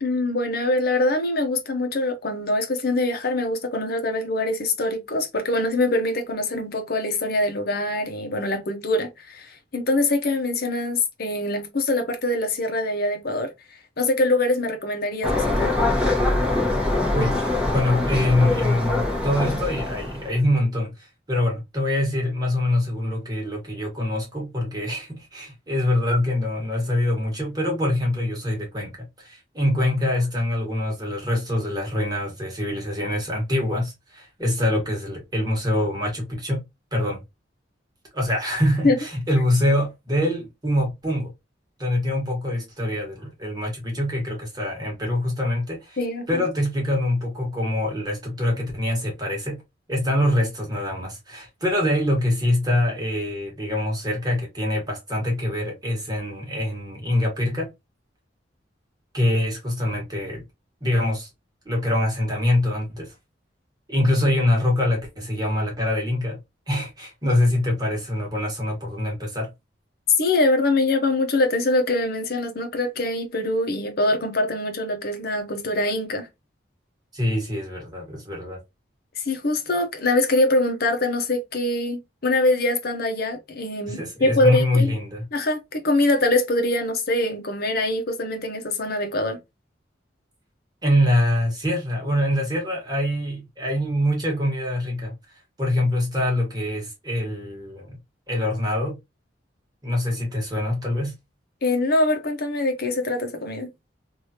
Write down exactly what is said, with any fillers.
Mm, Bueno, a ver, la verdad a mí me gusta mucho lo- cuando es cuestión de viajar, me gusta conocer tal vez lugares históricos, porque bueno, así me permite conocer un poco la historia del lugar y bueno, la cultura. Entonces, hay que me mencionas en la, justo la parte de la sierra de allá de Ecuador. No sé qué lugares me recomendarías visitar. Bueno, en, en todo esto hay, hay- hay un montón, pero bueno, te voy a decir más o menos según lo que, lo que yo conozco, porque es verdad que no, no he sabido mucho, pero por ejemplo yo soy de Cuenca. En Cuenca están algunos de los restos de las ruinas de civilizaciones antiguas. Está lo que es el, el Museo Machu Picchu, perdón, o sea, el Museo del Pumapungo, donde tiene un poco de historia del, del Machu Picchu, que creo que está en Perú justamente, Sí, ajá. pero te explican un poco cómo la estructura que tenía se parece. Están los restos nada más. Pero de ahí lo que sí está, eh, digamos, cerca, que tiene bastante que ver, es en, en Ingapirca, que es justamente, digamos, lo que era un asentamiento antes. Incluso hay una roca a la que se llama la cara del Inca. No sé si te parece una buena zona por donde empezar. Sí, de verdad me llama mucho la atención lo que me mencionas, ¿no? Creo que ahí Perú y Ecuador comparten mucho lo que es la cultura inca. Sí, sí, es verdad, es verdad. Sí, justo una vez quería preguntarte, no sé qué, una vez ya estando allá, Es, em, es, ¿qué es muy, podría, muy qué, linda. ajá, qué comida tal vez podría, no sé, comer ahí justamente en esa zona de Ecuador? En la sierra, bueno, en la sierra hay, hay mucha comida rica. Por ejemplo, está lo que es el, el hornado. No sé si te suena, tal vez. Eh, no, a ver, cuéntame de qué se trata esa comida.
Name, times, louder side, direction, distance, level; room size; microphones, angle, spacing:
voice 1, 0.0-13.5 14.0-15.8 38.8-39.0 46.0-46.4 70.2-76.3 79.2-84.9 85.3-89.4 101.6-103.7, left 2 dB, 55° left, 0.9 m, -23 dB
sound 1, 15.2-20.4, left 2 dB, 5° right, 1.2 m, -23 dB
voice 2, 17.1-28.9 29.2-36.6 36.9-37.2 38.1-41.3 41.8-46.0 46.3-49.6 49.9-57.7 59.1-60.4 60.8-61.3 61.6-63.1 63.9-66.4 66.7-69.5 77.1-78.6 83.9-85.2 90.8-95.1 95.6-98.0 98.3-99.0 99.8-101.1, left 1 dB, 20° right, 1.5 m, -24 dB
3.3 x 2.7 x 2.8 m
head